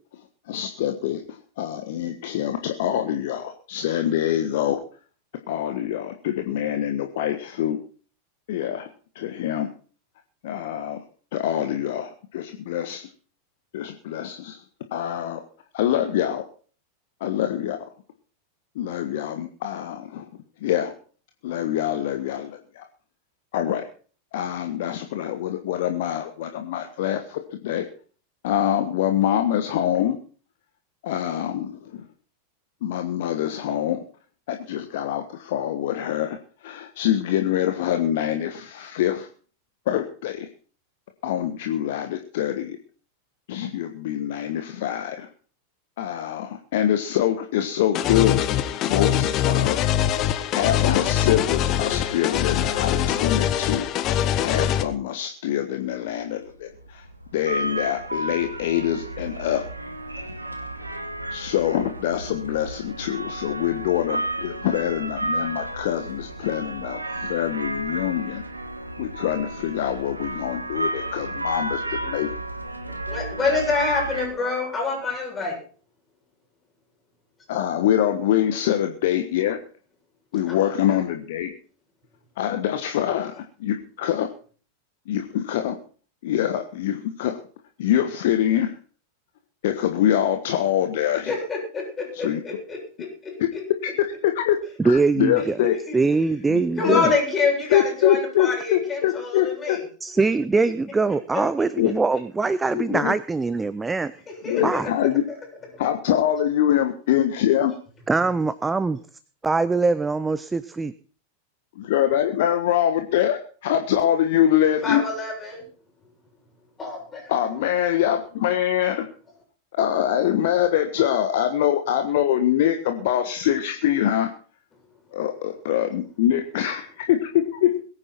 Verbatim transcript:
I step it uh, in camp to all of y'all. San Diego, to all of y'all. To the man in the white suit, yeah, to him, uh, to all of y'all. Just bless, just blessings. Uh, I love y'all. I love y'all. Love y'all. Um, yeah, love y'all. Love y'all. Love y'all. All right. Um, that's what I. What, what am I? What am I glad for today? Um, well, Mom is home. Um, my mother's home. I just got out the phone with her. She's getting ready for her ninety-fifth birthday on July the thirtieth. She'll be ninety-five. Uh, and it's so it's so good. Both uh, half of my siblings are still in half of them are still in Atlanta. They're in their late eighties and up. So that's a blessing too. So we're doing we're planning up, me and my cousin is planning a family reunion. We're trying to figure out what we're gonna do with it because Mom is the late. When is that happening, bro? I want my invite. Uh, we don't we ain't set a date yet. We're working on the date. Uh, that's fine. You can come. You can come. Yeah, you can come. You'll fit in. Yeah, because we all tall down here. So you, there you go. They, See, there you come go. Come on then, Kim. You got to join the party. And Kim's taller than me. See, there you go. Always, well, why you got to be the height thing in there, man? Why? How, how tall are you in, in Kim? I'm I'm five eleven, almost six feet. Girl, there ain't nothing wrong with that. How tall are you, Leslie? five eleven. Oh, man, y'all, man. Uh, I ain't mad at y'all. I know, I know Nick about six feet, huh? Uh, uh, Nick.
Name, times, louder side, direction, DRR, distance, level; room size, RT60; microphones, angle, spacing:
voice 1, 0.5-1.2 1.6-4.8 5.5-7.8 8.5-8.9 9.1-9.7 10.4-11.0 11.3-13.1 13.7-14.6 14.9-15.4 15.7-16.4 17.2-17.8 18.7-20.2 20.6-20.9 21.4-22.8 23.5-23.8 24.3-27.8 28.4-30.2 31.0-32.0 32.8-34.0 34.5-36.4 36.6-39.3 39.9-40.5 41.2-42.8 43.5-45.3 46.0-48.4 48.8-49.8 50.5-53.9 54.4-57.0 57.3-59.6 60.2-60.3 61.3-68.4 69.0-72.3 73.5-73.6 77.5-79.6 80.3-81.5 82.4-84.3 85.1-85.7 86.2-87.4 87.8-88.7 89.6-91.3 92.2-92.4 94.0-95.7 96.5-96.6 96.9-97.1 97.7-99.8 101.8-101.9 102.7-103.1 104.5-105.2 105.8-107.7 111.8-115.0 117.3-119.1 119.7-124.3 125.1-127.8, left 11 dB, 55° left, 6 dB, 1.3 m, -24 dB
sound 1, 47.9-54.8, left 10 dB, 35° left, 1.3 m, -23 dB
sound 2, 56.5-74.3, right 1 dB, 80° right, 1.8 m, -32 dB
voice 2, 73.1-75.6 78.5-78.7 80.5-81.1 91.2-93.6 95.4-96.0 96.8-99.8 100.2-100.3 101.1-101.9 104.3-104.9 105.7-105.9 108.1-108.4 114.8-115.6 116.8-117.6, left 4 dB, 20° left, 0 dB, 7.1 m, -27 dB
voice 3, 94.8-95.5 95.9-97.1 100.0-104.1 104.6-104.9 108.1-109.0 109.4-110.9, right 3 dB, 10° right, 16 dB, 0.6 m, -22 dB
22.0 x 9.7 x 4.3 m, 0.41 s
figure-of-eight pair, 90°, 0 cm